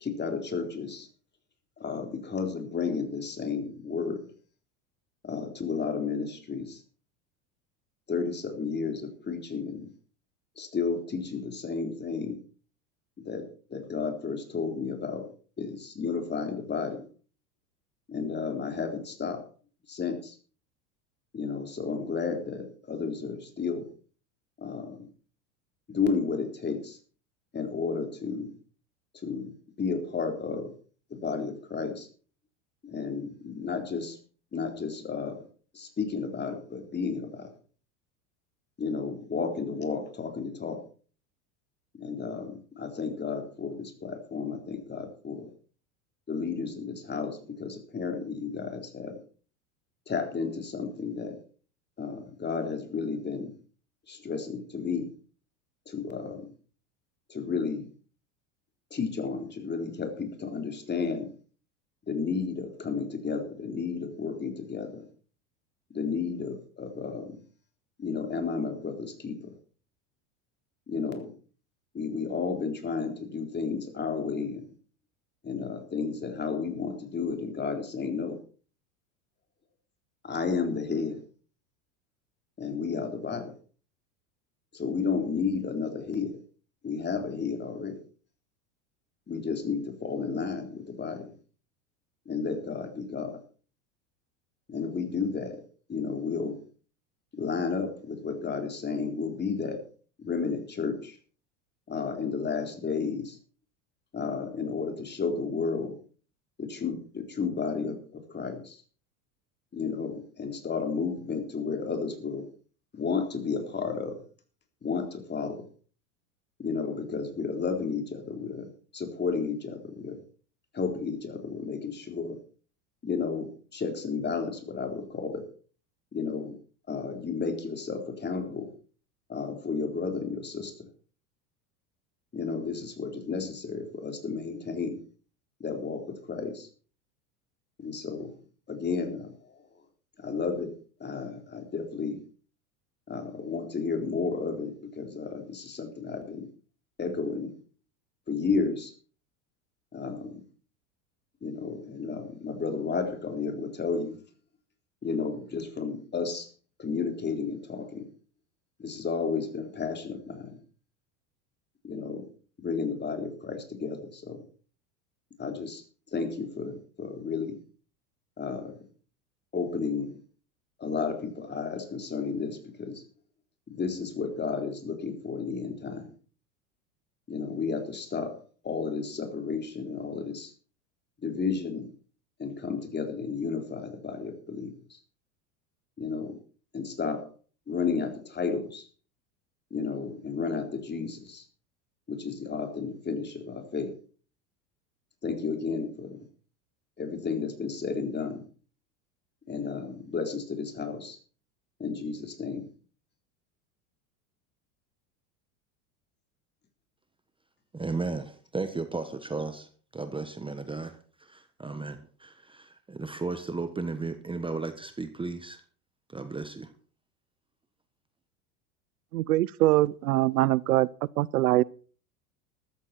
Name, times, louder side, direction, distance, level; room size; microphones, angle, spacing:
voice 1, 0.0-1.1 1.8-4.3 5.2-6.8 8.1-9.9 10.6-12.4 13.2-15.3 15.6-17.0 18.1-19.4 19.9-20.4 21.3-23.9 24.6-25.1 25.9-27.0 27.5-28.6 29.1-30.7 31.1-32.1 32.8-34.2 34.5-35.4 35.7-37.5 38.8-40.8 42.0-45.5 46.3-49.2 50.1-51.4 52.0-53.6 54.1-55.1 55.9-56.5 57.3-57.9 58.9-61.3 62.1-65.1 65.9-67.5 68.0-69.5 70.9-71.3 71.9-74.7 75.4-78.4 80.2-81.2 82.6-83.5 84.7-86.4 86.8-88.0 89.3-91.3 92.3-93.4 94.7-95.6 95.9-96.6 97.3-99.8 100.2-101.2 101.9-103.4 104.1-106.0 106.6-108.8 109.7-112.5 112.9-114.2 114.8-115.7 116.6-120.2 120.7-122.4 123.0-125.5 126.1-126.6 126.9-128.7 129.3-130.8 132.3-135.0 135.6-136.7 137.8-138.3 138.7-139.7 140.2-140.7 141.0-142.2 143.1-146.5 147.0-147.6 148.3-148.9 149.9-150.4 151.4-154.2 155.0-156.5 156.8-158.1 158.8-160.6 161.8-162.3 162.6-164.5 165.4-165.8 166.1-167.6 168.4-168.8 169.5-170.2 170.8-173.0 173.7-176.1 177.3-180.5 181.2-181.9 182.4-185.0 186.0-186.4 186.7-187.3 187.7-188.9 189.7-191.4 192.1-194.0 195.2-196.2 197.0-198.4 199.5-201.2 201.8-202.7, left 5 dB, 25° left, 3.9 m, -32 dB
voice 2, 207.7-215.6 216.1-216.7, right 3 dB, 10° right, 1.4 m, -35 dB
voice 3, 219.1-220.9 221.2-221.6, right 16 dB, 85° right, 0.6 m, -23 dB
14.0 x 13.5 x 4.4 m
hypercardioid pair, 100°, 43 cm